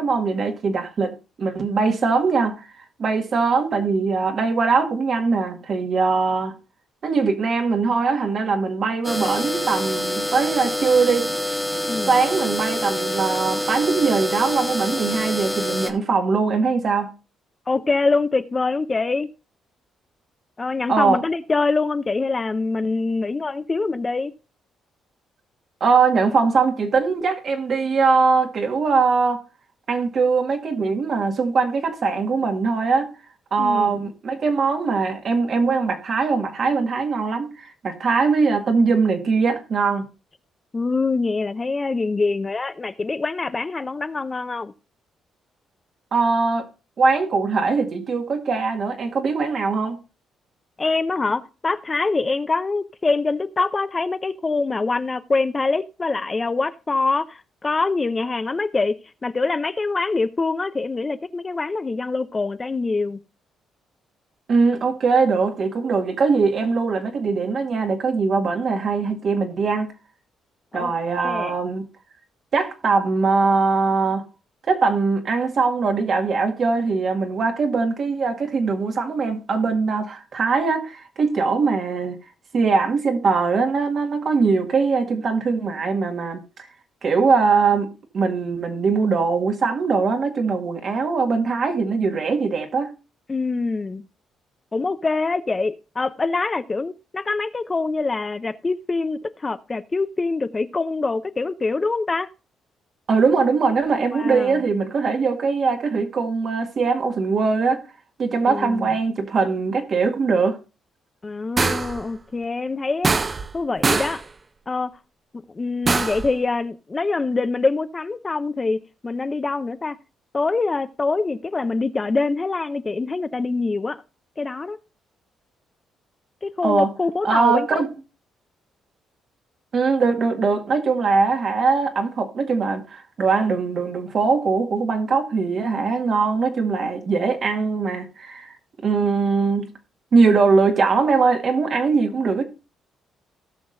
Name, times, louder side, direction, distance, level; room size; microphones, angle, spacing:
voice 1, 0.0-6.5 7.0-11.3 12.1-17.1 20.9-21.2 25.8-29.4 29.9-33.1 33.5-40.0 46.1-46.7 47.0-50.0 64.5-69.9 70.7-71.8 72.5-74.2 74.7-82.2 82.5-86.4 87.0-92.9 103.1-107.8 108.2-110.6 126.6-126.9 127.2-127.9 129.7-138.6 138.8-139.7 140.1-142.4, right 4 dB, 50° right, 1.9 m, -21 dB
sound 1, 9.0-15.9, equal, ahead, 1.5 m, -26 dB
voice 2, 11.9-12.2 17.7-19.3 20.6-24.3 33.6-34.0 40.7-44.7 50.8-63.2 70.7-70.9 71.2-71.5 93.3-94.0 94.7-102.3 104.1-104.6 108.5-109.0 111.2-113.3 113.5-114.2 114.7-114.9 115.3-120.0 120.3-124.0 124.4-124.8 126.4-127.8, left 3 dB, 25° left, 0.6 m, -24 dB
sound 2, 111.6-112.0 113.0-113.6 113.8-114.2 115.9-116.3, right 4 dB, 30° right, 0.6 m, -22 dB
17.5 x 6.1 x 2.6 m
cardioid pair, 90°, 0 cm